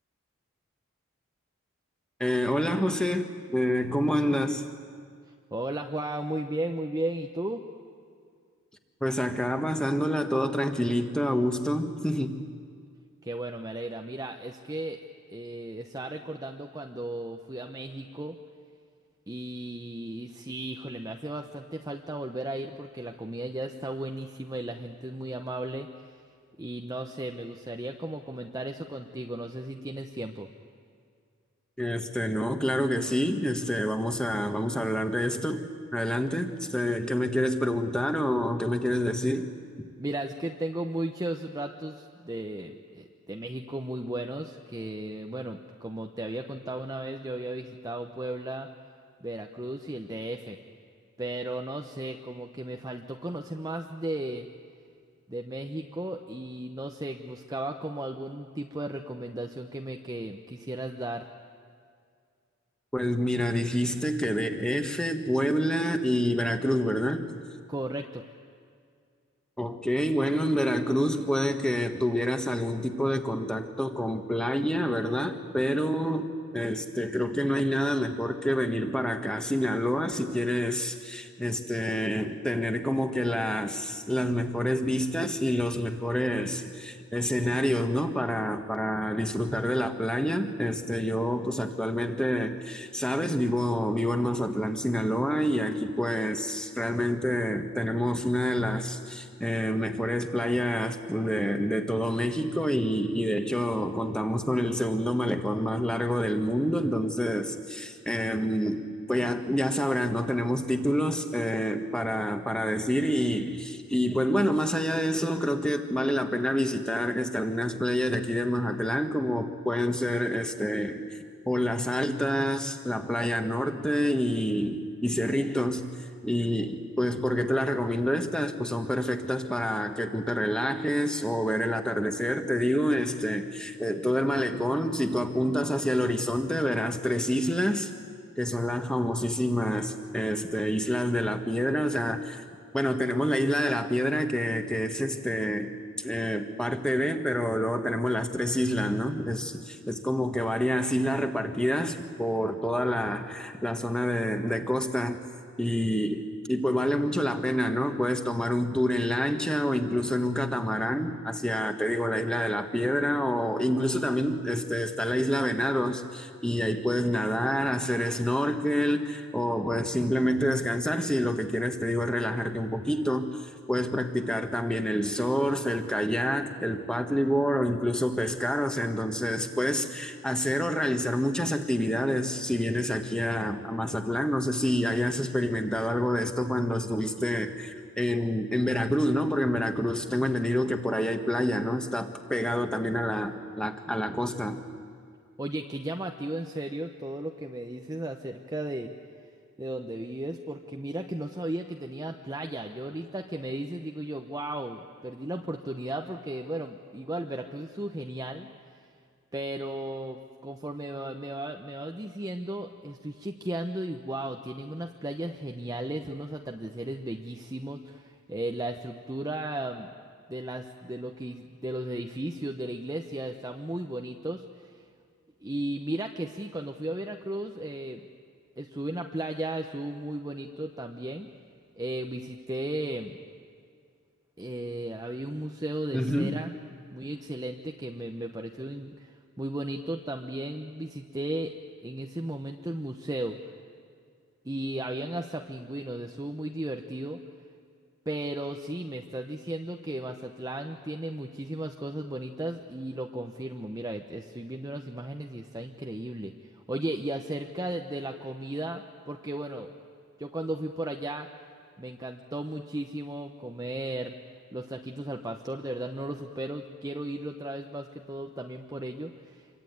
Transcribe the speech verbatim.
Eh, hola José, eh, ¿cómo andas? Hola Juan, muy bien, muy bien. ¿Y tú? Pues acá pasándola todo tranquilito, a gusto. Qué bueno, me alegra. Mira, es que eh, estaba recordando cuando fui a México y sí, híjole, me hace bastante falta volver a ir porque la comida ya está buenísima y la gente es muy amable y no sé, me gustaría como comentar eso contigo. No sé si tienes tiempo. Este, no, claro que sí. Este, vamos a, vamos a hablar de esto. Adelante. Este, ¿qué me quieres preguntar o qué me quieres decir? Mira, es que tengo muchos ratos de, de México muy buenos que, bueno, como te había contado una vez, yo había visitado Puebla, Veracruz y el D F, pero no sé, como que me faltó conocer más de, de México y no sé, buscaba como algún tipo de recomendación que me que quisieras dar. Pues mira, dijiste que D F, Puebla y Veracruz, ¿verdad? Correcto. Ok, bueno, en Veracruz puede que tuvieras algún tipo de contacto con playa, ¿verdad? Pero este, creo que no hay nada mejor que venir para acá a Sinaloa si quieres este, tener como que las, las mejores vistas y los mejores escenarios, ¿no? Para, para disfrutar de la playa. Este, yo pues actualmente, sabes, vivo, vivo en Mazatlán, Sinaloa y aquí pues realmente tenemos una de las eh, mejores playas pues, de, de todo México y, y de hecho contamos con el segundo malecón más largo del mundo, entonces eh, pues ya, ya sabrán, ¿no? Tenemos títulos eh, para, para decir y, y pues bueno, más allá de eso, creo que vale la pena visitar este, algunas playas de aquí de Mazatlán, como pueden ser este, Olas Altas, la Playa Norte y, y Cerritos. Y pues, ¿por qué te las recomiendo estas? Pues son perfectas para que tú te relajes o ver el atardecer. Te digo, este, eh, todo el malecón, si tú apuntas hacia el horizonte, verás tres islas, que son las famosísimas, este, Islas de la Piedra. O sea, bueno, tenemos la Isla de la Piedra, que, que es este, eh, parte de, pero luego tenemos las tres islas, ¿no? Es, es como que varias islas repartidas por toda la, la zona de, de costa. Y, y pues vale mucho la pena, ¿no? Puedes tomar un tour en lancha o incluso en un catamarán hacia, te digo, la isla de la Piedra o incluso también este, está la isla Venados y ahí puedes nadar, hacer snorkel o pues simplemente descansar si lo que quieres, te digo, es relajarte un poquito. Puedes practicar también el surf, el kayak, el paddleboard o incluso pescar, o sea, entonces puedes hacer o realizar muchas actividades si vienes aquí a, a Mazatlán. No sé si hayas experimentado algo de esto cuando estuviste en, en Veracruz, ¿no? Porque en Veracruz tengo entendido que por ahí hay playa, ¿no? Está pegado también a la, la- a la costa. Oye, qué llamativo en serio todo lo que me dices acerca de, de donde vives, porque mira que no sabía que tenía playa. Yo ahorita que me dices, digo yo, wow, perdí la oportunidad porque, bueno, igual Veracruz estuvo genial, pero conforme me, va- me, va- me vas diciendo, estoy chequeando y wow, tienen unas playas geniales, unos atardeceres bellísimos, eh, la estructura de las de lo que de los edificios de la iglesia están muy bonitos. Y mira que sí, cuando fui a Veracruz, eh, estuve en la playa, estuvo muy bonito también. Eh, visité, eh, había un museo de Ujú. cera muy excelente que me, me pareció in- muy bonito. También visité en ese momento el museo y habían hasta pingüinos, estuvo muy divertido. Pero sí, me estás diciendo que Mazatlán tiene muchísimas cosas bonitas y lo confirmo. Mira, estoy viendo unas imágenes y está increíble. Oye, y acerca de, de la comida, porque bueno, yo cuando fui por allá me encantó muchísimo comer los taquitos al pastor, de verdad no lo supero, quiero ir otra vez más que todo también por ello.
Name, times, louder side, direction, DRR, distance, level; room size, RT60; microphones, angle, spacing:
voice 1, 2.2-4.7 9.0-12.4 31.8-35.6 35.9-39.5 62.9-67.2 69.6-76.3 76.5-121.2 121.5-125.9 126.2-137.9 138.4-142.4 142.7-145.7 146.0-155.2 155.6-194.6 235.9-236.4, equal, 5° left, 6 dB, 1.4 m, -27 dB
voice 2, 5.5-7.6 13.2-15.0 15.3-18.4 19.3-25.9 26.6-30.5 40.0-48.7 49.2-50.6 51.2-54.5 55.3-61.3 67.7-68.2 195.4-198.9 199.6-208.5 209.3-219.9 220.3-224.4 224.7-224.8 225.4-228.0 228.6-231.3 231.8-233.2 234.4-236.5 236.9-241.5 241.8-243.4 244.4-247.2 248.1-259.7 260.2-261.3 261.8-264.1 264.5-269.5, right 1 dB, 15° right, 3 dB, 0.8 m, -35 dB
27.0 x 23.0 x 9.4 m, 2.1 s
head